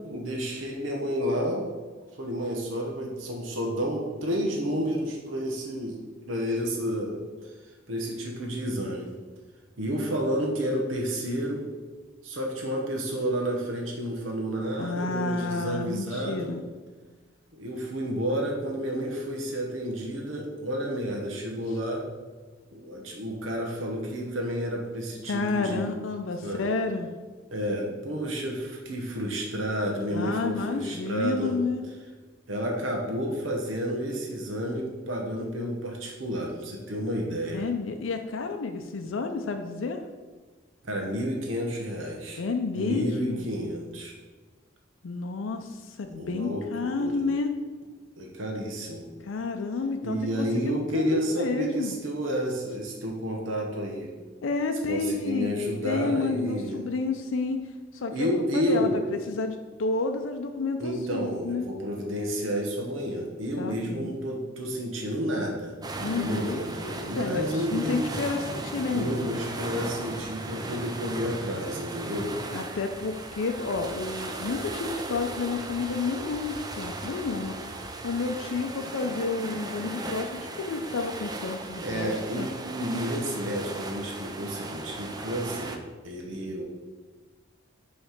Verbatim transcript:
Deixei minha mãe lá. Falei, mãe, a senhora vai, são, só dão três números para esse, para essa, para esse tipo de exame. E eu falando que era o terceiro, só que tinha uma pessoa lá na frente que não falou nada, ah, desavisado. Eu fui embora. Quando minha mãe foi ser atendida, olha a merda, chegou lá, o cara falou que também era para esse tipo Caramba, de... Caramba, sério? É, poxa, fiquei frustrado, minha mãe ah, ficou frustrada. Né? Ela acabou fazendo esse exame pagando pelo particular, pra você ter uma ideia. É, e é caro, amiga, esse exame, sabe dizer? Cara, mil e quinhentos reais. É mesmo? mil e quinhentos. Nossa, é bem Uma caro, né? É caríssimo. Caramba, então tem que conseguir. E aí eu queria saber esse teu, esse, esse teu contato aí. É, se tem, conseguir me ajudar, tem, né? Meu sobrinho, sim. Só que eu, eu falei, eu, ela vai precisar de todas as documentações. Então, né? Eu vou providenciar isso amanhã. Eu tá. mesmo não tô, tô sentindo nada. Uhum. Mas é, eu não tenho que esperar sentir, né? Eu vou esperar sentir porque eu vou casa. Até porque, ó, eu nunca tive história que a minha família nunca me disse nenhuma. O meu tio foi fazer o exame de voto, acho que ele estava pensando. É, e esse médico me explicou o seguinte, no câncer, ele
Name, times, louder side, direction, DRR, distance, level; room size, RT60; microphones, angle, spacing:
voice 1, 0.0-1.7 2.2-7.5 7.9-9.1 9.8-11.7 12.2-16.5 17.5-22.1 22.7-25.8 26.4-26.7 27.5-31.6 32.5-37.6 40.8-42.4 42.7-44.1 46.1-47.2 48.2-49.1 50.0-54.1 54.9-56.8 58.1-58.9 60.8-65.8 66.1-68.0 68.9-72.4 81.8-86.6, equal, 85° right, 0 dB, 1.0 m, -30 dB
voice 2, 14.8-16.6 25.2-27.1 30.1-31.8 37.5-40.0 42.4-43.5 45.0-47.5 49.2-52.0 54.4-55.6 55.8-57.6 57.9-58.9 59.3-61.7 63.6-64.2 66.0-66.6 67.2-69.3 72.5-77.5 78.0-82.1 82.4-82.5, left 4 dB, 75° left, 5 dB, 0.5 m, -30 dB
sound 1, 65.8-85.8, right 2 dB, 20° right, 0.5 m, -37 dB
5.7 x 3.2 x 5.7 m, 1.4 s
head